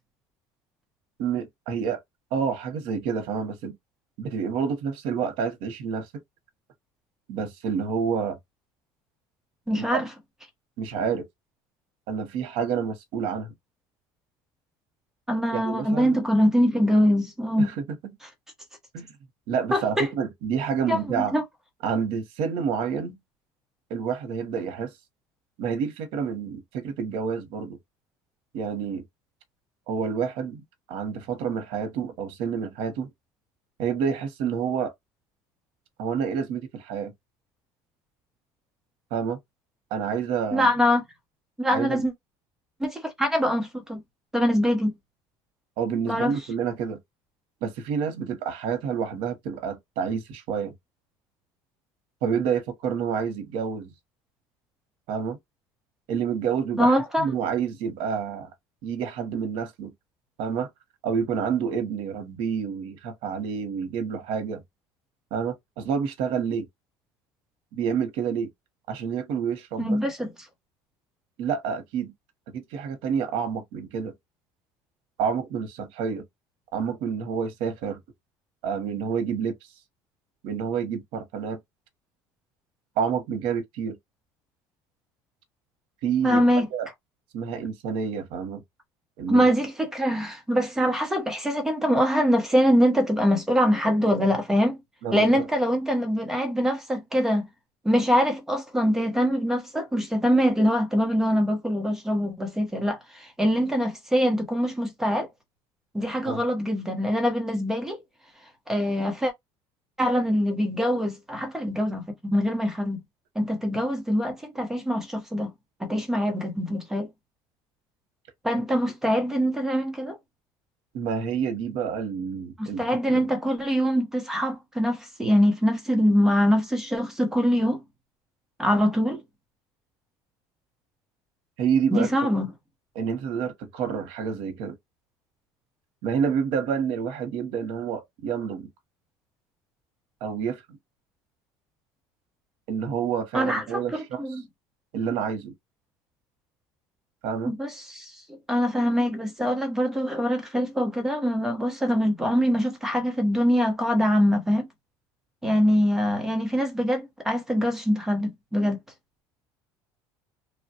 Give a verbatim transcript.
م هي آه، حاجة زي كده فاهمة، بس بتبقي برضه في نفس الوقت عايزة تعيشي لنفسِك، بس اللي هو مش لأ، عارفة. مش عارف، أنا في حاجة أنا مسؤول عنها. يعني أنا باين أنت مثلًا كرهتني في الجواز، آه. لأ، بس على فكرة دي حاجة كمّل، ممتعة، كمّل. عند سِن معيّن الواحد هيبدأ يحس، ما هي دي الفكرة من فكرة الجواز برضه، يعني هو الواحد عند فترة من حياته أو سِن من حياته هيبدأ يحس إن هو هو أنا إيه لازمتي في الحياة، فاهمة؟ أنا لأ، عايزة أنا لأ، أنا عايزة لازمتي في الحياة أبقى مبسوطة، ده بالنسبة لي. هو ما بالنسبة لنا أعرفش. كلّنا كده، بس في ناس بتبقى حياتها لوحدها بتبقى تعيسة شوية، فبيبدأ يفكّر إن هو عايز يتجوّز، فاهمة؟ اللي متجوّز بيبقى هو حاسس أنت إن هو عايز يبقى ييجي حد من نسله، فاهمة؟ أو يكون عنده ابن يربيه ويخاف عليه ويجيب له حاجة، فاهمة؟ أصل هو بيشتغل ليه؟ بيعمل كده ليه؟ عشان ياكل ويشرب بس؟ هنتبسط. لأ أكيد، أكيد في حاجة تانية أعمق من كده، أعمق من السطحية، أعمق من إن هو يسافر، آآ من إن هو يجيب لبس، من إن هو يجيب برفانات، أعمق من كده بكتير، في فاهماك. حاجة اسمها إنسانية، فاهمة؟ إن ما دي الفكرة، بس على حسب إحساسك أنت مؤهل نفسيًا إن أنت تبقى مسؤول عن حد والّا لأ، فاهم؟ ما لإن أنت بالضبط، لو أنت ن ب قاعد بنفسك كده مش عارف أصلًا تهتم بنفسك، مش تهتم اللي هو اهتمام اللي هو أنا باكل وباشرب وباسافر، لأ، اللي أنت نفسيًا تكون مش مستعد، دي حاجة آه، غلط جدًا، لإن أنا بالنسبة لي آآ فعلًا اللي بيتجوّز حتى اللي بيتجوّز على فكرة من غير ما يخلّف، أنت بتتجوّز دلوقتي أنت هتعيش مع الشخص ده، هتعيش معاه بجد، أنت متخيّل؟ فأنت مستعد إن أنت تعمل كده؟ ما هي دي بقى ال مستعد إن الفكرة. أنت كل يوم تصحى في نفس يعني في نفس ال مع نفس الشخص كل يوم على طول؟ هي دي دي بقى صعبة. الفكرة، إن أنت تقدر تقرر حاجة زي كده، ما هنا بيبدأ بقى إن الواحد يبدأ إن هو ينضج أو يفهم إن هو على فعلًا هو حسب ده برضه. الشخص اللي أنا عايزه، فاهمة؟ بُص، أنا فاهماك، بس أقول لك برضه حوار الخلفة وكده م بُص أنا مش عمري ما شُفت حاجة في الدنيا قاعدة عامة، فاهم؟ يعني يعني في ناس بجد عايزة تتجوز عشان تخلف، بجد.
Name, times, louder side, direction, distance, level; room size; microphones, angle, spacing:
voice 1, 1.2-2.0 2.3-3.7 4.2-6.1 7.3-8.4 9.7-10.0 10.8-11.3 12.1-13.5 15.5-16.2 17.6-17.7 18.0-18.1 18.9-19.1 19.5-21.4 21.8-23.2 23.9-24.9 25.6-27.8 28.5-29.0 29.9-30.6 30.9-33.1 33.8-34.9 36.0-37.1 39.1-39.4 39.9-40.7 41.7-42.0 45.8-47.0 47.6-50.7 52.2-53.9 55.1-55.4 56.1-58.5 58.8-59.9 60.4-60.7 61.0-64.6 65.3-66.7 67.7-68.5 68.9-70.0 71.4-72.1 72.5-74.1 75.2-76.2 76.7-78.0 78.6-79.5 80.4-81.6 83.0-84.0 86.0-86.4 86.7-86.9 87.3-88.6 89.2-89.5 95.0-95.5 106.3-106.4 120.9-122.8 123.1-123.2 131.6-132.1 132.9-134.8 136.0-138.7 140.2-140.6 142.7-144.4 144.9-145.5 147.2-147.5, right 7 dB, 70° right, 0.9 m, -28 dB
voice 2, 9.7-10.1 15.3-17.7 19.7-20.1 20.9-21.4 40.5-41.0 41.6-42.1 42.8-44.0 44.3-44.9 46.1-46.3 56.8-57.3 69.8-70.3 86.2-86.7 89.3-94.8 95.1-97.5 97.8-105.3 105.9-108.0 108.7-109.3 110.0-113.0 113.3-115.5 115.8-117.1 118.4-120.2 122.6-127.8 128.6-129.2 131.9-132.5 143.3-144.4 147.5-148.1 148.5-154.7 155.4-158.8, equal, 5° right, 0.9 m, -23 dB
3.1 x 2.2 x 2.8 m
cardioid pair, 165°, 10 cm